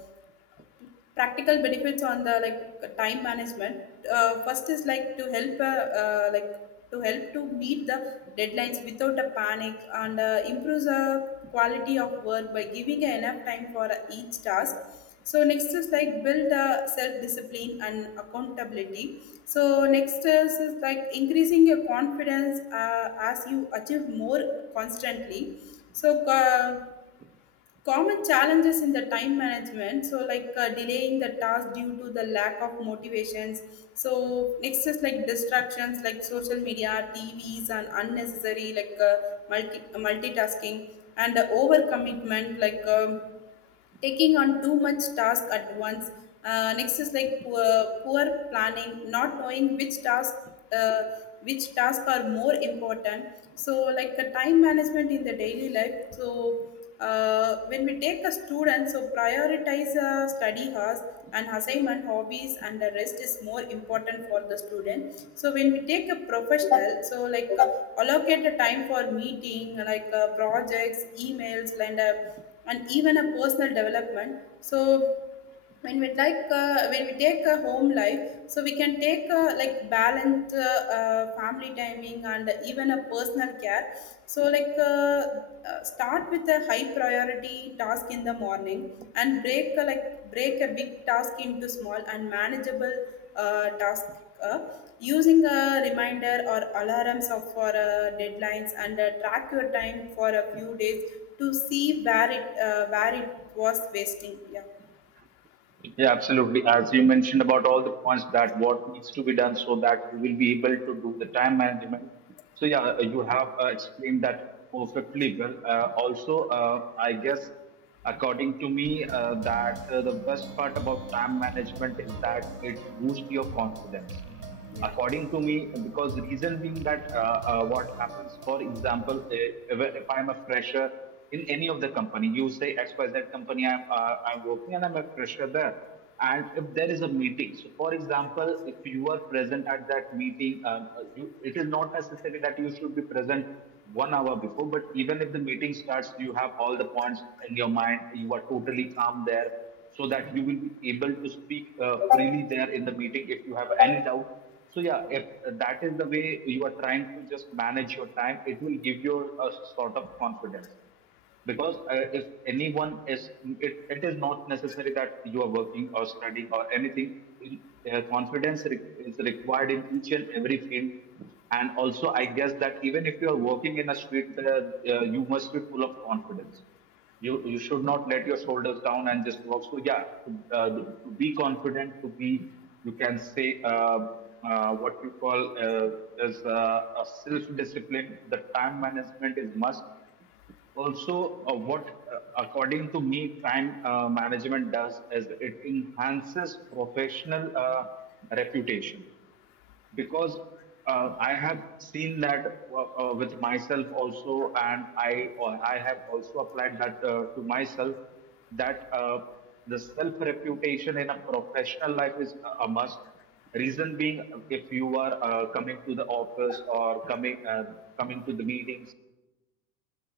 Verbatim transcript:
practical benefits on the like time management. Uh, first is like to help uh, uh, like to help to meet the deadlines without a panic, and uh, improves the quality of work by giving enough time for each task. So next is like build a self discipline and accountability. So next is, is like increasing your confidence uh, as you achieve more constantly. So uh, common challenges in the time management, so like uh, delaying the task due to the lack of motivations. So next is like distractions like social media, tvs, and unnecessary like uh, multi multitasking, and uh, overcommitment like um, taking on too much task at once. Uh, next is like poor, poor planning, not knowing which task uh, which tasks are more important. So like a time management in the daily life. So uh, when we take a student, so prioritize uh, study hours and assignment, hobbies, and the rest is more important for the student. So when we take a professional, so like uh, allocate a time for meeting like uh, projects, emails, and uh, and even a personal development. So when we like uh, when we take a home life, so we can take uh, like balanced uh, uh, family timing and even a personal care. So like uh, uh, start with a high priority task in the morning, and break uh, like break a big task into small and manageable uh, task, uh, using a reminder or alarms of for uh, deadlines, and uh, track your time for a few days to see where it uh, where it was wasting. Yeah. Yeah, absolutely. As you mentioned about all the points that what needs to be done so that we will be able to do the time management. So yeah, uh, you have uh, explained that perfectly well. Uh, also, uh, I guess according to me, uh, that uh, the best part about time management is that it boosts your confidence. According to me, because the reason being that uh, uh, what happens, for example, uh, if, if I'm a fresher in any of the company, you say X Y Z company, I'm uh, I'm working and I'm a fresher there, and if there is a meeting, so for example, if you are present at that meeting, uh, you, it is not necessary that you should be present one hour before, but even if the meeting starts, you have all the points in your mind, you are totally calm there, so that you will be able to speak uh, freely there in the meeting if you have any doubt. So yeah, if that is the way you are trying to just manage your time, it will give you a sort of confidence. Because uh, if anyone is, it, it is not necessary that you are working or studying or anything. Uh, confidence re- is required in each and every field. And also, I guess that even if you are working in a street, uh, uh, you must be full of confidence. You you should not let your shoulders down and just walk. So yeah, to, uh, to be confident, to be, you can say, uh, uh, what you call uh, as uh, a self-discipline. The time management is must. Also, uh, what uh, according to me, time uh, management does is it enhances professional uh, reputation, because uh, I have seen that uh, uh, with myself also, and I uh, I have also applied that uh, to myself, that uh, the self reputation in a professional life is a a must. Reason being, if you are uh, coming to the office or coming uh, coming to the meetings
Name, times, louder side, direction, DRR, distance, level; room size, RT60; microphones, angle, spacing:
voice 1, 1.2-2.5 3.0-3.8 4.0-6.4 6.9-8.0 8.3-11.2 11.5-14.7 15.3-19.1 19.5-24.5 24.7-25.4 26.0-26.8 27.9-33.5 34.0-39.2 39.5-39.7 39.9-40.8 41.2-43.1 44.0-46.0 46.4-50.3 50.7-51.1 51.4-53.2 53.7-56.5 57.0-61.0 61.3-65.0 65.4-72.2 72.7-74.3 74.7-75.1 75.8-78.2 78.6-83.8 84.4-85.3 85.6-88.8 89.1-90.0 90.3-93.0 93.4-94.0 94.4-94.6 95.0-101.0 101.4-103.2 103.6-104.6 124.7-124.9 152.0-152.2 153.7-153.9 216.5-216.6, left 11 dB, 50° left, 6 dB, 2.6 m, -26 dB
voice 2, 105.8-112.1 112.6-114.4 114.7-117.5 118.0-124.2 124.8-130.9 131.3-135.7 136.2-143.5 143.9-149.5 149.9-154.2 154.7-160.7 161.5-167.1 167.4-167.6 167.8-170.9 171.2-176.5 177.2-182.4 182.8-184.1 184.4-189.8 190.8-197.9 198.3-199.0 199.9-200.4 200.9-208.0 208.5-209.2 209.7-213.0 213.5-218.9, right 7 dB, 20° right, 14 dB, 1.1 m, -29 dB
sound 1, 118.8-129.4, right 3 dB, 80° right, 2.8 m, -40 dB
26.0 x 12.0 x 8.8 m, 1.0 s
figure-of-eight pair, 85°, 46 cm